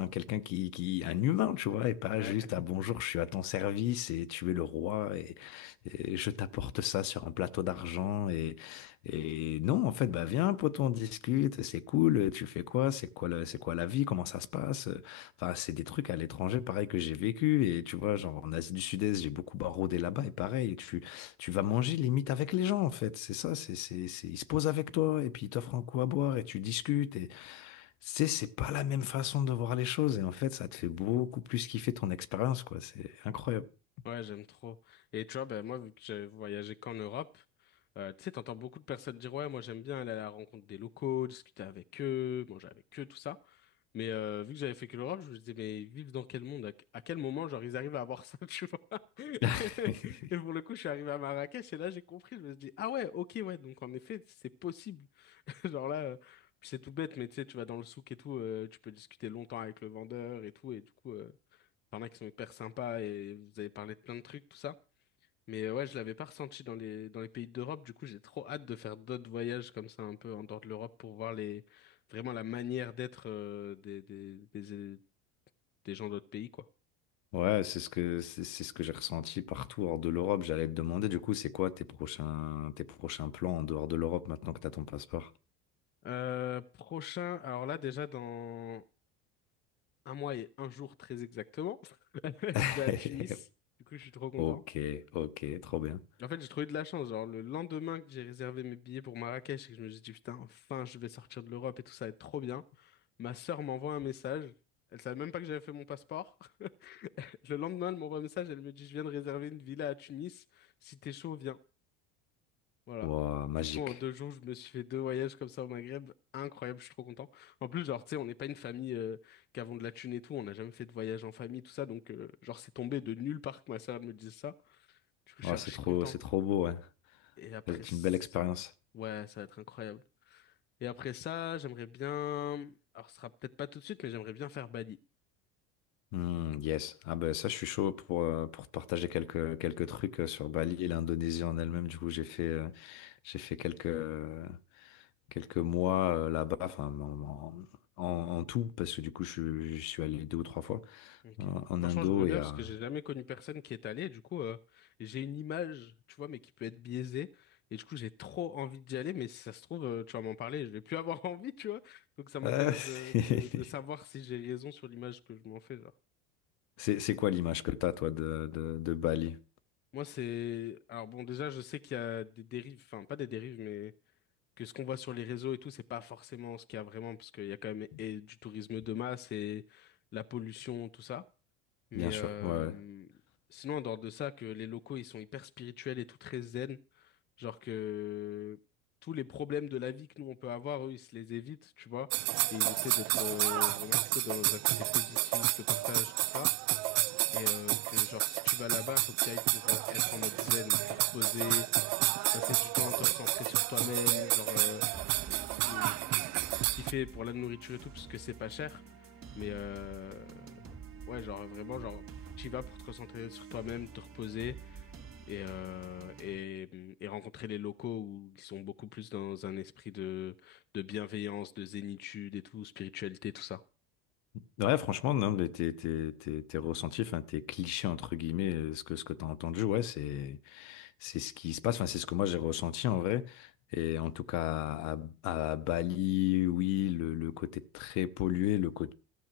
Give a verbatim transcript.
quelqu'un qui, qui, un humain, tu vois, et pas Ouais. juste, ah bonjour, je suis à ton service et tu es le roi et, et je t'apporte ça sur un plateau d'argent et, et non, en fait, bah viens, pote, on discute, c'est cool, tu fais quoi, c'est quoi le, c'est quoi la vie, comment ça se passe? Enfin, c'est des trucs à l'étranger, pareil, que j'ai vécu et tu vois, genre en Asie du Sud-Est, j'ai beaucoup baroudé là-bas et pareil, tu, tu vas manger limite avec les gens, en fait, c'est ça, c'est, c'est, c'est, ils se posent avec toi et puis ils t'offrent un coup à boire et tu discutes et c'est, c'est pas la même façon de voir les choses et en fait, ça te fait beaucoup plus kiffer ton expérience, quoi. C'est incroyable. Ouais, j'aime trop. Et tu vois, ben, moi, vu que j'ai voyagé qu'en Europe, euh, tu sais, t'entends beaucoup de personnes dire, ouais, moi j'aime bien aller à la rencontre des locaux, discuter avec eux, manger avec eux, tout ça. Mais euh, vu que j'avais fait que l'Europe, je me disais, mais ils vivent dans quel monde? À, à quel moment, genre, ils arrivent à avoir ça, tu vois? Et pour le coup, je suis arrivé à Marrakech et là, j'ai compris, je me suis dit, ah ouais, ok, ouais, donc en effet, c'est possible. Genre là, euh, c'est tout bête, mais tu sais, tu vas dans le souk et tout, euh, tu peux discuter longtemps avec le vendeur et tout, et du coup, euh, t'en as qui sont hyper sympas et vous avez parlé de plein de trucs, tout ça. Mais euh, ouais, je l'avais pas ressenti dans les, dans les pays d'Europe. Du coup, j'ai trop hâte de faire d'autres voyages comme ça, un peu en dehors de l'Europe, pour voir les, vraiment la manière d'être euh, des, des, des, des gens d'autres pays, quoi. Ouais, c'est ce que c'est c'est ce que j'ai ressenti partout hors de l'Europe. J'allais te demander, du coup, c'est quoi tes prochains tes prochains plans en dehors de l'Europe maintenant que tu as ton passeport? Euh, prochain, alors là, déjà dans un mois et un jour très exactement, je vais à Tunis. Du coup, je suis trop content. Ok, ok, trop bien. En fait, j'ai trouvé de la chance. Genre, le lendemain que j'ai réservé mes billets pour Marrakech et que je me suis dit, putain, enfin, je vais sortir de l'Europe et tout ça va être trop bien. Ma sœur m'envoie un message. Elle savait même pas que j'avais fait mon passeport. Le lendemain, elle m'envoie un message. Elle me dit, je viens de réserver une villa à Tunis. Si t'es chaud, viens. Voilà. Wow, Du coup, en magique. deux jours, je me suis fait deux voyages comme ça au Maghreb. Incroyable, je suis trop content. En plus, genre, tu sais, on n'est pas une famille euh, qui avons de la thune et tout. On n'a jamais fait de voyage en famille, tout ça. Donc, euh, genre, c'est tombé de nulle part que ma sœur me dise ça. Du coup, je suis Ouais, c'est archi trop c'est content. trop beau, ouais. Et après, C'est une belle c- expérience. ouais, ça va être incroyable. Et après ça, j'aimerais bien, alors ce sera peut-être pas tout de suite, mais j'aimerais bien faire Bali. Hmm, yes. Ah ben ça, je suis chaud pour euh, pour te partager quelques quelques trucs euh, sur Bali et l'Indonésie en elle-même. Du coup, j'ai fait euh, j'ai fait quelques euh, quelques mois euh, là-bas, enfin en, en, en tout, parce que du coup, je, je suis allé deux ou trois fois Ok. en, en Franchement, je veux Indo bien et parce que à... j'ai jamais connu personne qui est allé. Du coup, euh, j'ai une image, tu vois, mais qui peut être biaisée. Et du coup, j'ai trop envie d'y aller, mais si ça se trouve, euh, tu vas m'en parler, je vais plus avoir envie, tu vois. Donc ça Euh, m'intéresse de, de, de savoir si j'ai raison sur l'image que je m'en fais, genre. C'est c'est quoi l'image que t'as toi de, de, de Bali? Moi, c'est... Alors bon, déjà, je sais qu'il y a des dérives, enfin, pas des dérives, mais que ce qu'on voit sur les réseaux et tout, c'est pas forcément ce qu'il y a vraiment, parce qu'il y a quand même et du tourisme de masse et la pollution, tout ça. Bien Mais sûr, ouais. Ouais. euh, sinon, en dehors de ça, que les locaux, ils sont hyper spirituels et tout très zen. Genre que tous les problèmes de la vie que nous, on peut avoir, eux, ils se les évitent, tu vois. Et ils essaient d'être euh, vraiment plutôt dans un côté positif, le partage, tout ça. Et euh, que genre, si tu vas là-bas, faut que tu ailles pour euh, être en mode zen, pour te poser, passer du temps à te recentrer sur toi-même, genre... euh, hum, kiffer pour la nourriture et tout, parce que c'est pas cher. Mais euh, ouais, genre vraiment, genre, tu y vas pour te recentrer sur toi-même, te reposer et, euh, et, et rencontrer les locaux où ils sont beaucoup plus dans un esprit de, de bienveillance, de zénitude et tout, spiritualité, tout ça. Ouais, franchement, non, mais tes, tes, tes, tes ressentis, enfin, tes clichés, entre guillemets, euh, ce que, ce que t'as entendu, ouais, c'est, c'est ce qui se passe, enfin, c'est ce que moi j'ai ressenti en vrai. Et en tout cas, à, à Bali, oui, le, le côté très pollué, le côté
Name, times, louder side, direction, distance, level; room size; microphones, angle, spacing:
voice 1, 0.0-33.7 49.4-49.7 77.3-85.3 92.5-93.1 94.4-96.0 113.0-113.9 125.4-126.9 127.7-128.7 136.1-145.0 145.3-147.7 148.0-152.6 162.4-163.7 166.8-169.4 181.9-182.8 224.3-238.9, left 13 dB, 65° left, 0.9 m, -33 dB
voice 2, 2.1-2.5 34.0-61.6 61.9-64.8 65.5-75.0 75.8-76.7 86.0-88.8 90.1-92.0 92.2-93.3 93.9-94.6 96.2-104.5 104.9-111.6 112.9-113.1 113.6-125.0 125.3-126.2 127.4-128.1 128.9-130.5 130.8-135.0 151.2-151.6 151.8-165.9 169.9-173.9 174.6-181.2 181.9-183.1 183.5-187.1 187.4-188.6 189.0-196.8 197.3-202.0 202.3-204.8 205.3-206.2 206.7-208.8 209.4-210.5 211.1-212.0 212.4-214.9 215.3-223.6, left 10 dB, 35° left, 0.6 m, -40 dB
sound 1, 192.1-206.9, right 18 dB, 65° right, 0.5 m, -30 dB
sound 2, 204.9-216.4, right 6 dB, 40° right, 2.2 m, -48 dB
14.0 x 5.5 x 7.5 m
supercardioid pair, 100°, 30 cm